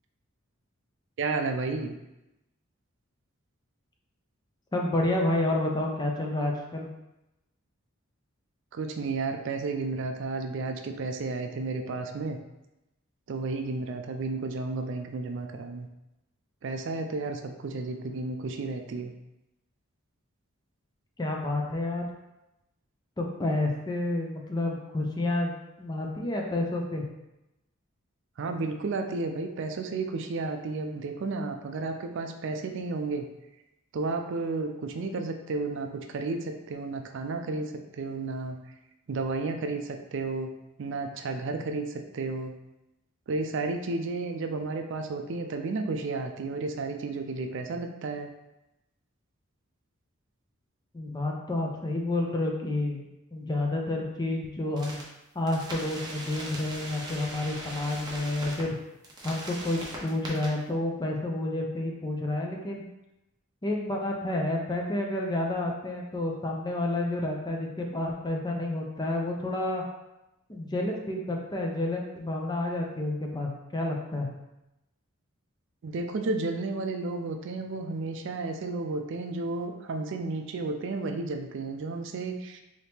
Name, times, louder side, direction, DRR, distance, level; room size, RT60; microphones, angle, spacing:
voice 1, 1.2-1.9 8.7-12.4 13.3-15.9 16.6-19.1 28.4-33.3 33.9-38.6 39.1-40.5 40.8-42.5 43.3-48.3 75.8-82.6, right 3 dB, 60° right, 5 dB, 0.4 m, -32 dB
voice 2, 4.7-6.9 21.2-22.1 23.2-27.1 50.9-55.0 55.3-58.8 59.2-62.9 63.6-69.8 70.5-74.3, left 2 dB, 20° left, 0 dB, 0.5 m, -30 dB
sound 1, 54.8-55.0 55.5-58.6 59.0-60.5, right 1 dB, 20° right, 0.8 m, -40 dB
4.3 x 2.8 x 3.5 m, 0.93 s
head